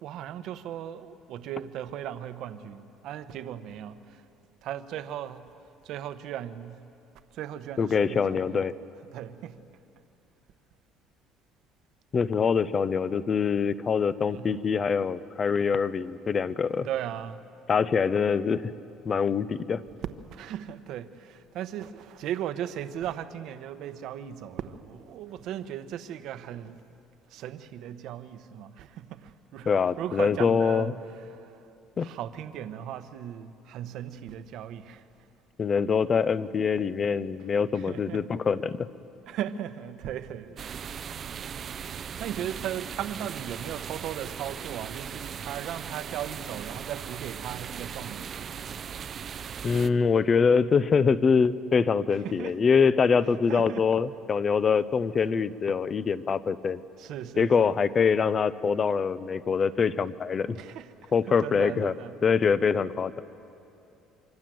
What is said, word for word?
我好像就说我觉得灰狼会冠军，啊，结果没有，他最后最后居然最后居然输给小牛队。对。那时候的小牛就是靠着东契奇还有 Kyrie Irving 这两个，对啊，打起来真的是蛮无敌的。对，但是结果就谁知道他今年就被交易走了？我我真的觉得这是一个很神奇的交易，是吗？对啊，只能说好听点的话是很神奇的交易。只能说在 N B A 里面没有什么事是不可能的。对对。那你觉得他他们到底有没有偷偷的操作啊？就是他让他交易走，然后再补给他一个状元？嗯，我觉得这真的是非常神奇的，因为大家都知道说小牛的中签率只有 百分之一点八， 是, 是，结果还可以让他抽到了美国的最强白人 Cooper Flag， 真的觉得非常夸张。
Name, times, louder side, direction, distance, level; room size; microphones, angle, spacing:
voice 1, 0.0-4.2 4.6-5.5 5.8-6.8 7.3-8.7 9.1-9.6 14.3-14.6 16.8-17.5 20.3-26.8 27.3-31.6 32.0-35.1 37.7-38.2 39.3-40.6 42.2-48.6 52.1-52.6 53.5-53.9 57.0-57.7 60.6-62.2, right 10 dB, 50° right, 1.0 m, -37 dB
voice 2, 7.8-8.7 12.1-16.9 17.7-18.7 19.0-19.8 29.7-30.9 32.0-32.1 35.6-38.9 49.6-56.8 57.4-60.6 61.1-61.9 62.2-63.1, left 6 dB, 25° left, 0.6 m, -24 dB
sound 1, 40.6-49.9, right 7 dB, 30° right, 0.6 m, -38 dB
25.5 x 25.0 x 7.7 m
cardioid pair, 180°, 0 cm